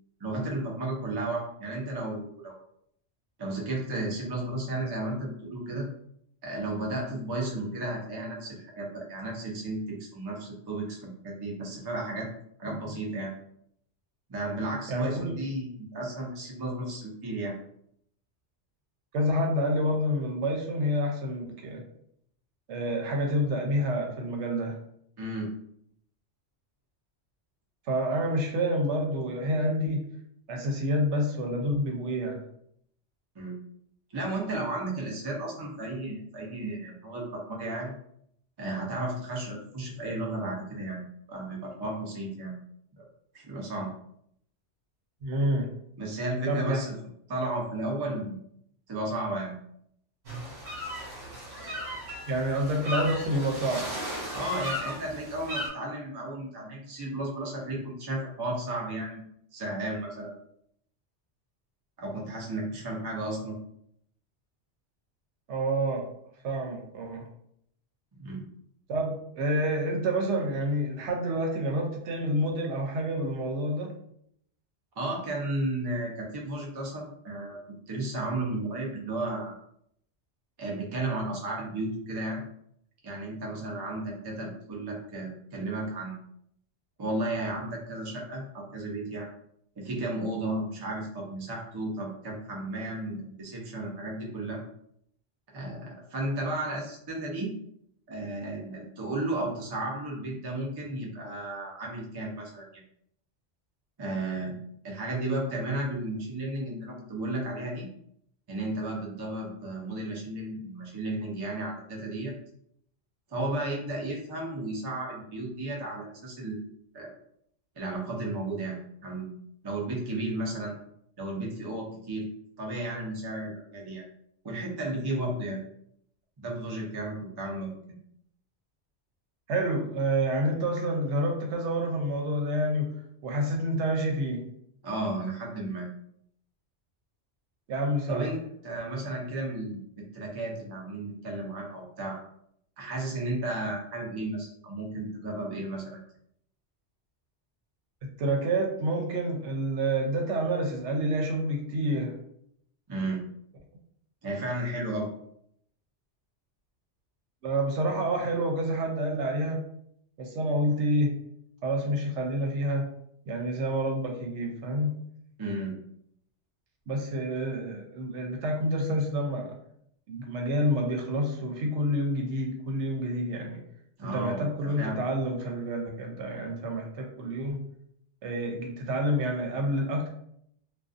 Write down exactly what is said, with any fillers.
لغات البرمجه كلها واحده. يعني انت لو لو لو ذاكرت سي بلس بلس يعني زي ما انت بتقول وكده، آه، لو بدات في بايثون وكده هتلاقيها نفس الحاجات بقى، يعني نفس السينتكس ونفس التوبكس والحاجات دي، بس فرق حاجات حاجات بسيطه يعني. ده بالعكس يعني بايثون كل دي اسهل من السي بلس بلس بكتير يعني. كذا حد قال لي برضه ان البايثون هي احسن ك- آه، حاجه تبدا بيها في المجال ده. امم. فانا مش فاهم برضه هي هل دي اساسيات بس ولا دول بيبقوا ايه يعني؟ امم. لا، ما انت لو عندك الاساسيات اصلا في اي في اي لغه برمجه يعني، آه، هتعرف تخش تخش في اي لغه بعد كده يعني. بيبقى بيبقى الحوار بسيط يعني، مش بيبقى صعب. امم. بس هي الفكره، طب بس في الطلعه في الاول تبقى صعبه يعني. يعني قصدك في الاول بس بيبقى صعب؟ اه يعني انت هتلاقيك اول ما بتتعلم، اول ما اتعلمت سي بلس بلس هتلاقيك كنت شايف الحوار صعب يعني، زهقان مثلا، او كنت حاسس انك مش فاهم حاجه اصلا. اه فاهمك اه. مم. طب آه انت مثلا يعني لحد دلوقتي جربت تعمل موديل او حاجه بالموضوع ده؟ اه كان كان في بروجكت اصلا، آه كنت لسه عامله من قريب، اللي هو آه بيتكلم عن اسعار البيوت وكده يعني. يعني انت مثلا عندك داتا بتقول لك، آه، بتكلمك عن، والله يعني عندك كذا شقه او كذا بيت يعني، في كام اوضه مش عارف، طب مساحته، طب كام حمام، ريسبشن، الحاجات دي كلها. آه فانت بقى على اساس الداتا دي، آه تقول له او تسعر له البيت ده ممكن يبقى عامل كام مثلا يعني. آه الحاجات دي بقى بتعملها بالماشين ليرنينج اللي انا كنت بقول لك عليها دي. ان انت بقى بتدرب موديل ماشين ليرنينج ماشين ليرنينج يعني على الداتا ديت. فهو بقى يبدا يفهم ويسعر البيوت ديت على اساس ال- العلاقات الموجوده يعني. يعني لو البيت كبير مثلا، لو البيت فيه اوض كتير، طبيعي يعني ان سعره يبقى غالي يعني. والحته اللي فيه برضه يعني. ده بروجكت يعني كنت عامله قبل كده. حلو. آه يعني انت اصلا جربت كذا مره في الموضوع ده يعني، وحسيت ان انت ماشي فيه؟ اه لحد ما. يا عم طب انت سهل. مثلا كده من من التراكات اللي عاملين نتكلم عنها وبتاع، حاسس ان انت حابب ايه مثلا، او ممكن تجرب ايه مثلا كده؟ التراكات ممكن الداتا اناليسيس قال لي ليها شغل كتير. امم. هي فعلا حلوه قوي. بصراحه اه حلوه وكذا حد قال لي عليها، بس انا قلت ايه، خلاص مش خلينا فيها، يعني زي ما ربك يجيب فاهم. امم. بس آه، بتاع الكمبيوتر ساينس ده ما- مجال ما بيخلصش، وفيه كل يوم جديد كل يوم جديد يعني. انت محتاج اه ده كل يوم فعلا. تتعلم، خلي بالك انت يعني انت محتاج كل يوم آه، تتعلم يعني قبل اكتر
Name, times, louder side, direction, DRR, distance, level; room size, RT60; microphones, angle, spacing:
voice 1, 0.2-2.5 3.4-5.9 6.4-12.3 12.6-13.3 14.3-17.6 25.2-25.5 33.4-33.6 34.1-37.9 38.6-41.0 41.3-42.6 43.0-43.1 43.3-43.9 46.0-47.0 47.3-48.4 48.9-49.5 54.3-59.2 59.5-60.3 62.0-63.6 68.1-68.4 75.0-79.6 80.6-82.4 83.0-86.2 87.0-89.3 89.8-94.6 95.5-97.6 98.1-102.8 104.0-104.6 104.8-107.9 108.5-112.3 113.3-117.1 117.8-119.4 119.6-120.8 121.2-122.3 122.6-124.0 124.4-125.6 126.4-127.8 134.8-135.9 138.1-142.2 142.8-146.0 152.9-153.2 154.2-155.1 165.4-165.8 174.0-175.0, right 2 dB, 35° right, -2 dB, 0.4 m, -33 dB
voice 2, 14.9-15.4 19.1-21.8 22.7-24.8 27.9-30.1 30.5-32.4 45.2-45.7 46.5-46.8 52.3-53.8 65.5-66.1 66.4-67.3 68.9-73.9 129.5-132.9 133.2-134.4 137.7-138.3 148.2-152.1 157.4-159.6 160.2-161.1 161.6-162.9 163.3-165.0 166.9-169.6 170.1-173.6 174.0-177.7 178.2-180.1, equal, 85° right, 1 dB, 0.9 m, -28 dB
sound 1, 50.2-55.7, equal, 60° right, 1.2 m, -36 dB
2.4 x 2.3 x 2.4 m, 0.70 s
omnidirectional pair, 1.2 m